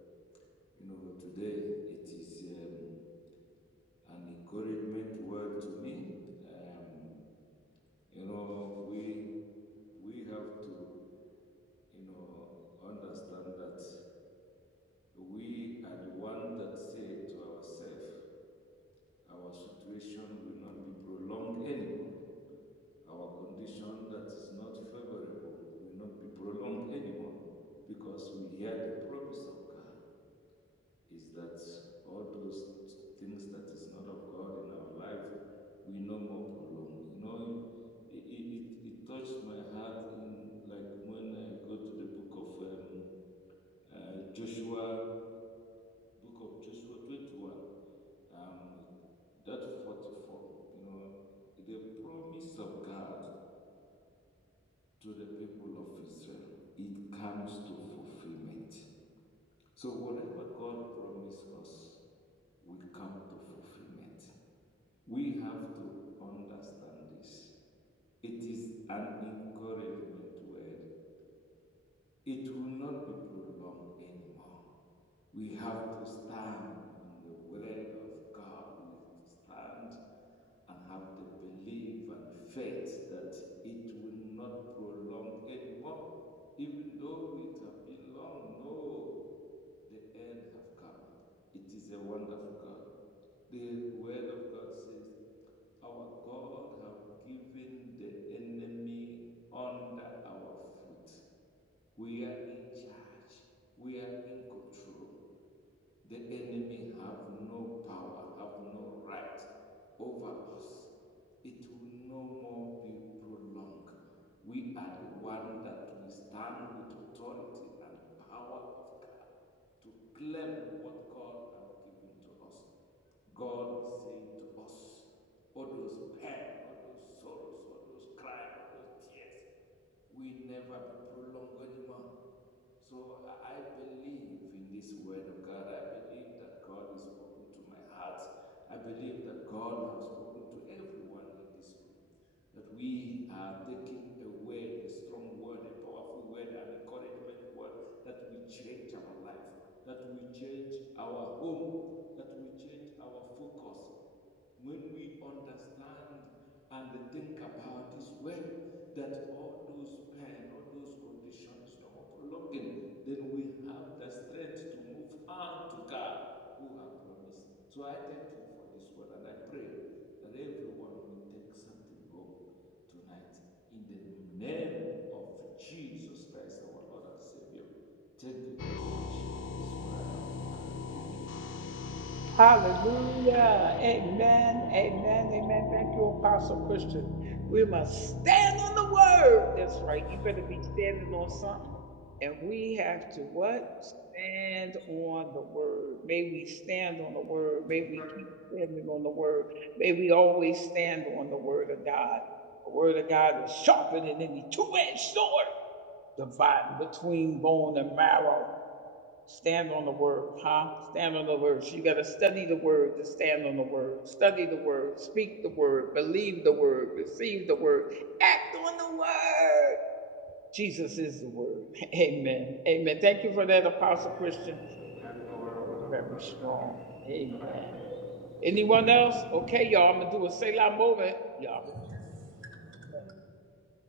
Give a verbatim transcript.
You know, today it is um, an encouragement word to me. Um, you know, we we have to, you know, understand that we are the one that say to ourselves, our situation will not be prolonged anymore. Our condition that is not favorable will not be prolonged anymore, because we hear the promise of God is that all those things that is not of God in our life will no more prolong. You know, it, it, it touched my heart in, like when I go to the book of um, uh, Joshua, book of Joshua twenty-one, um, that forty-four, you know, the promise of God to the people of Israel, it comes to fulfillment. So whatever God promised us will come to fulfillment. We have to understand this. It is an encouragement word. It will not be prolonged anymore. We have to stand on the word of God. We have to stand and have the belief and faith that it will not prolong anymore. Even though it has been long, no, the end have come. It is a wonderful God. The word of God says, our God have given the enemy under our foot. We are in charge. We are in control. The enemy have no power, have no right over us. It will no more be prolonged. We are the one that will stand with authority and power of God to claim what God has given to us. God is saying to us, all those pain, all those sorrows, all those cries, all those tears, will never be prolonged anymore. So I believe in this word of God. I believe that God has spoken to my heart. I believe that God has spoken to everyone in this room. That we are taking away a strong word, a powerful word, an encouragement word that will change our life, that will change our home, that will change our focus. When we understand and think about this word, that all those pain, all those conditions no more prolonging, then we have the strength to move on to God who has promised. So I thank you for this word, and I pray that everyone will take something home tonight. In the name of Jesus Christ, our Lord and Savior. Thank you very much. Hallelujah. Amen. Amen. Amen. Thank you, Apostle Christian. We must stand on the word. That's right. You better be standing on something. And we have to what? Stand on the word. May we stand on the word. May we keep standing on the word. May we always stand on the word of God. The word of God is sharper than any two-edged sword, dividing between bone and marrow. Stand on the word, huh? Stand on the word. So you got to study the word to stand on the word. Study the word, speak the word, believe the word, receive the word, act on the word. Jesus is the word. Amen. Amen. Thank you for that, Apostle Christian. Very strong. Amen. Anyone else? Okay, y'all. I'm going to do a Selah moment. Y'all.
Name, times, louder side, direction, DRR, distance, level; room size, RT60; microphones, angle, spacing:
voice 1, 0.7-2.9 4.0-6.0 6.4-7.1 8.1-9.3 9.9-10.9 11.9-12.5 12.8-14.0 15.1-18.2 19.2-22.1 23.0-27.3 27.9-30.0 31.1-32.6 33.2-35.2 35.8-37.6 38.1-43.0 43.8-45.1 46.2-47.6 48.3-48.8 49.3-50.4 50.7-51.1 51.6-53.2 55.0-56.5 56.8-58.8 59.8-62.0 62.6-64.3 65.1-65.9 66.2-67.5 68.2-70.8 72.3-74.6 75.3-79.0 79.5-79.9 80.7-86.0 86.6-89.1 89.9-91.1 91.7-92.8 93.5-95.1 95.8-99.2 99.5-101.2 102.0-103.4 103.8-105.1 106.0-109.3 110.0-110.9 111.4-113.8 114.4-118.6 119.0-119.1 119.8-122.6 123.3-125.0 125.5-129.3 130.1-132.0 132.8-142.0 142.5-147.7 148.0-149.4 149.8-151.7 152.2-153.9 154.6-156.3 156.7-158.5 158.9-162.7 163.0-166.2 166.6-167.4 167.7-169.7 170.2-172.3 172.9-173.2 173.7-175.2 175.6-177.7 178.2-179.2 179.5-180.6 180.9-181.3 189.9-190.4 193.5-193.6 198.0-198.1, equal, 30° left, -2 dB, 2.8 m, -45 dB
Special Fx, 178.6-192.7, left 3 dB, 70° left, 0.4 m, -38 dB
voice 2, 182.3-191.7 192.2-193.6 194.1-198.0 198.5-199.4 199.8-202.2 202.6-205.5 206.2-208.5 209.3-219.8 220.5-224.6 225.6-226.8 227.0-227.8 228.4-231.2 231.4-231.6 232.9-233.0, right 4 dB, 35° right, 13 dB, 0.4 m, -27 dB
Telephone, 223.8-229.8, left 1 dB, ahead, 2.7 m, -43 dB
voice 3, 231.5-233.1, equal, 65° right, 4 dB, 1.4 m, -46 dB
29.0 x 10.0 x 2.2 m, 2.7 s
head